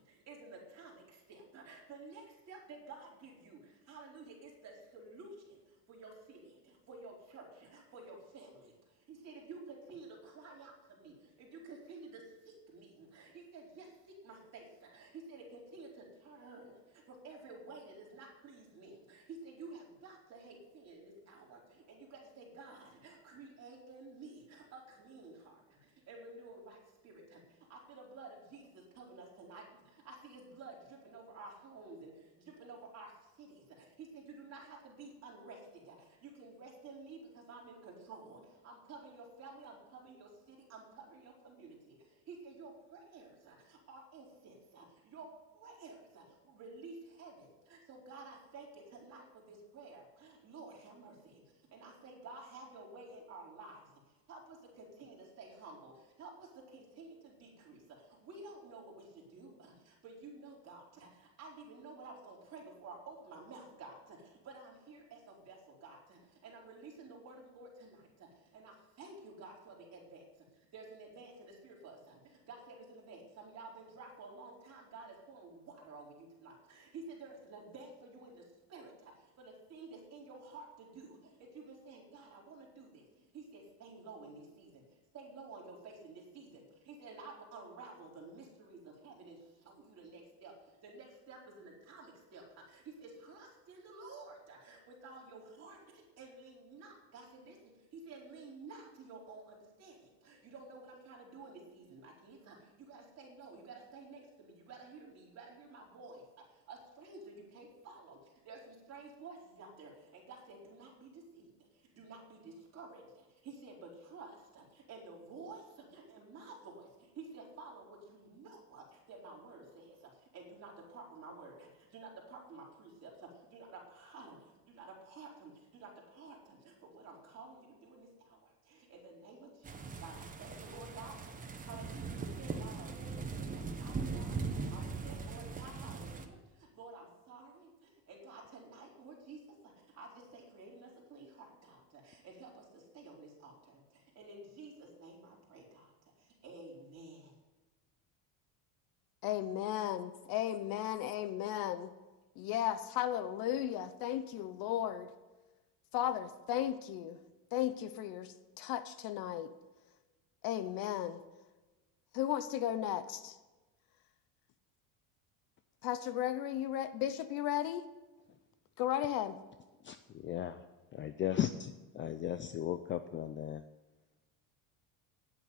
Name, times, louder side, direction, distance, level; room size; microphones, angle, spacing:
voice 1, 0.0-147.3, right 3 dB, 40° right, 4.4 m, -52 dB
sound 1, 129.6-136.2, right 4 dB, 20° right, 1.1 m, -40 dB
voice 2, 149.2-151.9 152.4-155.1 155.9-157.2 157.5-159.5 160.4-161.2 162.1-163.4 165.8-167.9 168.8-169.4, left 12 dB, 55° left, 0.9 m, -35 dB
voice 3, 170.2-170.6 170.9-173.6, left 11 dB, 30° left, 0.4 m, -36 dB
10.0 x 8.2 x 9.3 m
cardioid pair, 140°, 42 cm